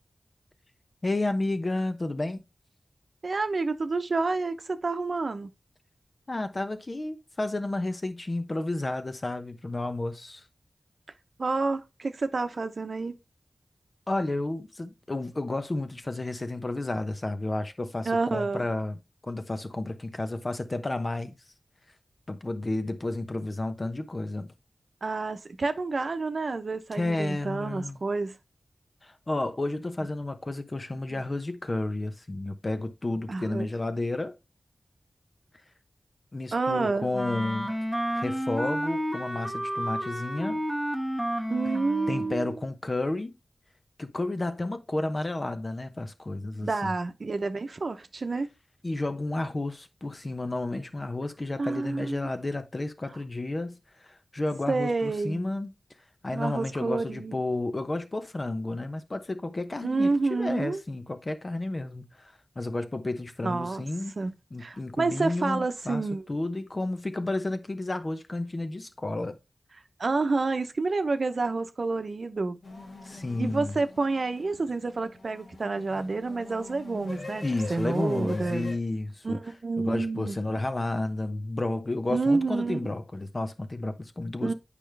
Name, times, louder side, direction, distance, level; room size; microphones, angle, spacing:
voice 1, 1.0-2.4 6.3-10.4 14.1-21.3 22.3-24.5 27.0-28.0 29.0-34.4 36.3-37.7 38.1-40.6 42.1-43.3 44.0-46.9 48.8-55.7 56.2-64.1 64.5-66.0 66.3-69.4 73.0-73.7 77.4-79.4 79.8-84.5, left 2 dB, 40° left, 0.9 m, -31 dB
voice 2, 3.2-5.5 11.4-13.2 18.0-18.7 25.0-28.4 33.3-33.7 36.5-37.1 41.5-42.6 46.6-48.5 51.6-52.2 54.7-55.4 56.3-57.4 59.8-60.8 63.4-63.8 64.2-64.3 64.6-66.2 70.0-72.6 73.4-77.4 77.7-78.7 79.2-80.4 82.1-82.9 84.4-84.5, right 3 dB, 60° right, 0.8 m, -29 dB
Wind instrument woodwind instrument, 37.1-42.4, equal, 5° left, 1.3 m, -31 dB
sound 1, 72.6-78.8, left 3 dB, 70° left, 2.0 m, -43 dB
8.6 x 5.0 x 3.3 m
wide cardioid pair, 70°, 0 cm